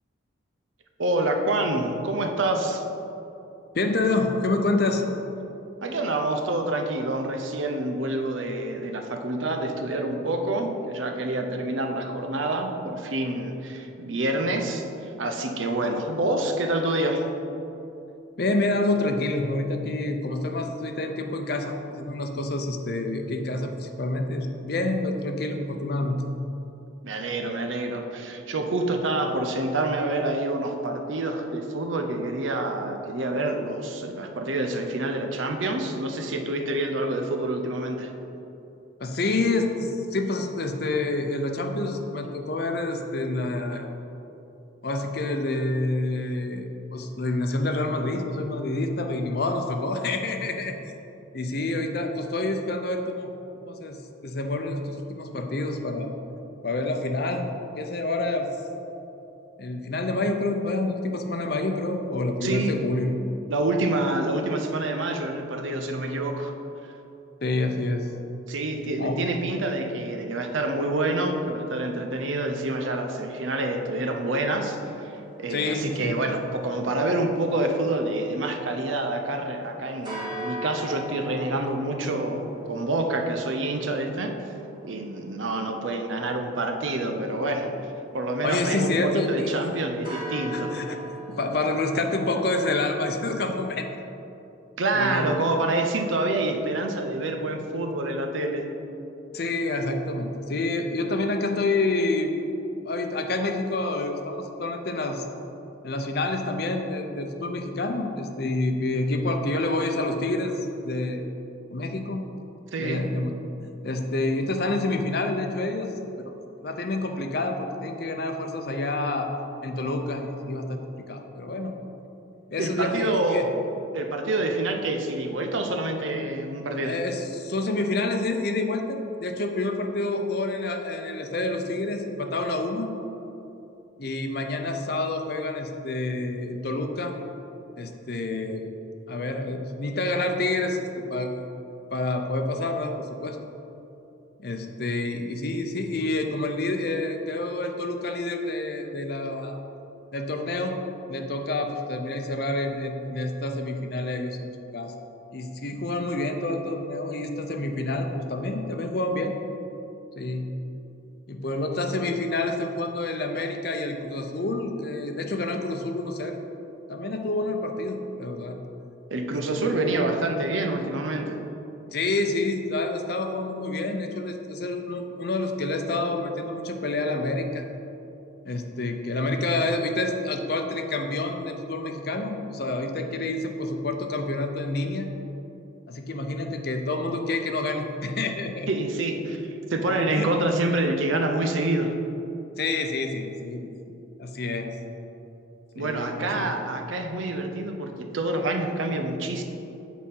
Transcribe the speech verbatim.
Hola Juan, ¿cómo estás? Bien, Tadeo, ¿qué me cuentas? Aquí andamos, todo tranquilo. Recién vuelvo de, de la facultad de estudiar un poco, que ya quería terminar la jornada, por fin viernes. Así que bueno, ¿vos qué tal tu día? Bien, bien, algo tranquilo. Ahorita aquí, como estoy más ahorita en tiempo en casa, haciendo unas cosas este, aquí en casa principalmente. Bien, pero tranquilo, afortunadamente. Me alegro, me alegro. Yo justo estaba por sentarme a ver ahí unos partidos de fútbol que quería, quería ver los, los partidos de semifinal de la Champions. No sé si estuviste viendo algo de fútbol últimamente. Sí, este, sí, pues este, en la Champions me tocó ver este, la, así que el de, pues, la eliminación del Real Madrid, pues soy madridista, y ni modo, nos tocó. Y sí, ahorita pues estoy esperando a ver cómo, cómo se des- desenvuelven estos últimos partidos para, para ver la final, que es ahora el final de mayo, creo, ¿verdad? La última semana de mayo, creo, o la primera de Sí, junio. la última, la última semana de mayo es el partido, si no me equivoco. Sí, así es. Sí, tiene, Ah, tiene pinta de que, de que va a estar muy bueno, que va a estar entretenido. Encima ya las semifinales estuvieron buenas. Eh, sí, así sí, que sí. bueno, po- como para ver un poco de fútbol de, de más calidad. Acá, re- acá en, en mi caso yo estoy renegando mucho con Boca, que soy hincha, ¿viste? Y no, no pueden ganar un partido, pero bueno, por lo menos Oye, sí ves es un cierto. poquito de Champions y es distinto. Pa- para refrescarte un poco desde el alma, dices cuando menos. Claro, Sí, como para decir todavía hay esperanza de ver buen fútbol en la tele. sí, exactamente. Sí, yo también acá estoy, ahorita- acá en México estamos actualmente en las, en las finales también del, del fútbol mexicano. Este, y mi equipo al que yo le voy es a los Tigres de, de México. De, Sí. de Mon- este, y ahorita están en semifinales, de hecho ellos, este, pero la tienen complicada porque tienen que ganar fuerzas allá en Toluca y sí va a estar complicado. Pero bueno, ¿El eso ya, eh, partido, el partido de final que es ida y vuelta o solamente un partido? Eh, son semifinales de ida y vuelta. De hecho, el primer partido jugaron en, la- en el Estadio de los Tigres, empataron a uno. Y mañana sábado juegan este, en Toluca. Este, a ver, eh, necesita ganar Tigres este, para, para poder pasar, ¿verdad? Por supuesto. Este, y sí, sí, y eh, como el líder, eh, quedó el Toluca líder de, de la, del torneo, le toca pues terminar y cerrar en, en, en esta semifinal a ellos en su casa. Y sí juegan muy bien todo el torneo y esta semifinal pues también, también juegan bien, sí. Y por la otra semifinal están jugando el América y el Cruz Azul, que de hecho ganó el Cruz Azul uno cero. También estuvo bueno el partido, la verdad. El Cruz Azul Este, venía bastante bien últimamente. Sí, sí, está- estaba jugando muy bien. De hecho, les- es el- uno, uno de los que le ha estado metiendo mucha pelea al América. Este, que el América ahorita es actual tricampeón del fútbol mexicano. O sea, ahorita quiere irse por su cuarto campeonato en línea. Así que imagínate que todo el mundo quiere que no gane. Sí, sí, se ponen en contra siempre del que gana muy seguido. Sí, sí, sí, sí. Así es. Bueno, Sí, sí. acá, acá es muy divertido porque todos los años cambia muchísimo.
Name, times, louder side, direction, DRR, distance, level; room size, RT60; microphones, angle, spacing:
voice 1, 1.0-2.8 5.8-14.8 15.2-17.2 27.0-38.1 62.4-62.8 63.5-66.5 68.5-74.8 75.4-84.3 84.8-87.7 88.1-90.8 94.8-98.7 112.7-113.1 122.6-123.5 123.9-127.0 169.1-171.4 188.7-191.9 195.8-199.4, right 2 dB, 85° right, 4 dB, 0.7 m, -27 dB
voice 2, 3.7-5.1 18.4-26.2 39.0-43.9 44.8-50.8 51.3-56.1 56.6-57.5 57.8-58.5 59.6-63.1 67.4-68.1 69.0-69.3 75.5-76.2 88.4-89.6 90.5-91.0 91.3-94.0 94.9-95.3 99.3-102.3 102.8-105.2 105.8-110.6 110.8-111.3 111.7-112.2 112.8-113.3 113.8-115.9 116.6-119.3 119.6-120.8 121.1-121.7 122.5-123.5 126.8-132.9 134.0-137.2 137.8-138.7 139.1-140.8 141.1-141.5 141.9-143.4 144.4-149.6 150.1-150.8 151.1-155.0 155.3-159.4 160.2-160.5 161.3-166.4 166.9-168.6 169.3-169.7 171.9-177.6 178.4-185.1 185.9-188.7 189.8-190.5 192.6-193.7 194.2-194.8 195.8-196.5, left 2 dB, 55° left, 5 dB, 0.6 m, -28 dB
sound 1, 73.8-92.5, right 1 dB, 25° right, 1.5 m, -42 dB
8.5 x 4.1 x 5.5 m, 2.8 s
head